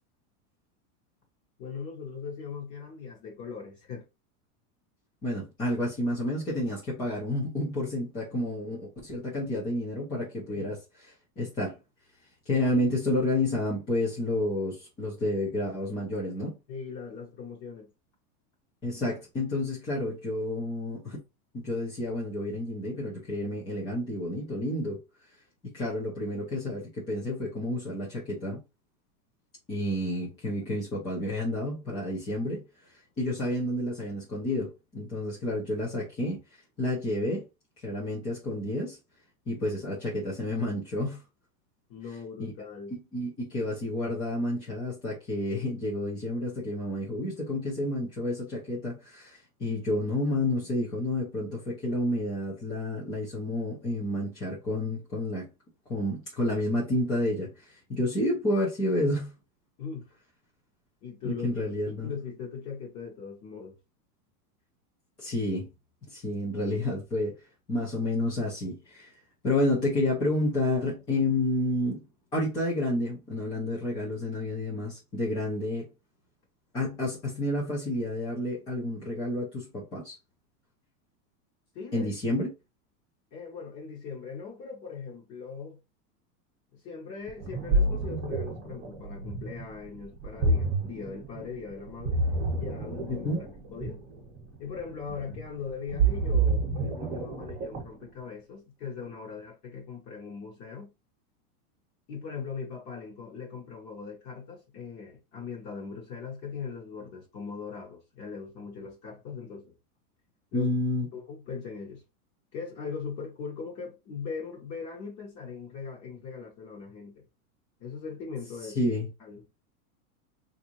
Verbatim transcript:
Bueno, nosotros decíamos que eran días de colores. Bueno, algo así más o menos que tenías que pagar un, un porcentaje, como un- cierta cantidad de dinero para que pudieras estar. Generalmente esto lo organizaban pues los, los de grados mayores, ¿no? Sí, la- las promociones. Exacto. Entonces, claro, yo, yo decía, bueno, yo voy a ir en Gym Day, pero yo quería irme elegante y bonito, lindo. Y claro, lo primero que, sa- que pensé fue cómo usar la chaqueta y que, vi que mis papás me habían dado para diciembre y yo sabía en dónde las habían escondido. Entonces, claro, yo la saqué, la llevé claramente a escondidas y pues esa chaqueta se me manchó No, y, brutal. y, y- y quedó así guardada manchada hasta que llegó diciembre, hasta que mi mamá dijo, uy, ¿usted con qué se manchó esa chaqueta? Y yo, no, man, no sé, dijo, no, de pronto fue que la humedad la, la hizo mo- eh, manchar con, con la, con, con la misma tinta de ella. Y yo, sí, pudo haber sido eso, Mm. Y tú porque lo en que realidad no. luciste tu chaqueta de todos modos. Sí, sí, en realidad fue más o menos así. Pero bueno, te quería preguntar, em, ahorita de grande, bueno, hablando de regalos de Navidad y demás, de grande, ¿ha- ¿has, has tenido la facilidad de darle algún regalo a tus papás Sí, en de hecho. diciembre? Eh, bueno, en diciembre no, pero por ejemplo, siempre, siempre les consigo regalos, por ejemplo, para cumpleaños, para día, día del padre, día de la madre, ya lo Ujú. siempre que he podido. Y por ejemplo, ahora que ando de viaje, yo, por ejemplo, a mi mamá le llevo un rompecabezas, que es de una obra de arte que compré en un museo. Y por ejemplo, a mi papá le, enco- le compré un juego de cartas eh, ambientado en Bruselas que tiene los bordes como dorados. Y a él le gustan mucho las cartas, entonces los Mm, dibujo, pensé en ellos. Que es algo súper cool, como que ver, verán y pensar en, rega- en regalárselo a una gente. Ese sentimiento es sí. algo.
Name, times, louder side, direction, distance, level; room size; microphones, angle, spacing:
voice 1, 1.6-4.1 10.5-10.8 16.7-17.9 41.9-43.0 59.8-60.1 61.0-63.8 81.7-82.1 83.3-85.8 86.7-94.0 94.6-100.9 102.1-109.7 110.5-110.7 111.1-112.0 112.5-117.2 117.8-118.8 119.2-119.5, left 5 dB, 35° left, 1.0 m, -40 dB
voice 2, 5.2-10.8 11.4-11.8 12.5-16.5 18.8-21.2 21.5-25.0 25.6-28.6 29.7-32.6 33.2-36.4 36.8-37.4 37.8-39.0 39.5-41.2 42.4-42.5 42.9-55.5 55.9-59.3 61.2-62.1 65.2-65.7 66.1-67.3 67.7-69.1 69.4-72.0 72.3-75.9 76.7-80.1 81.9-82.5 93.2-93.4 110.5-111.1 118.8-119.1, left 1 dB, 10° left, 0.4 m, -30 dB
Ocean, 87.3-98.0, right 3 dB, 25° right, 0.9 m, -29 dB
3.5 x 2.6 x 2.9 m
supercardioid pair, 160°, 46 cm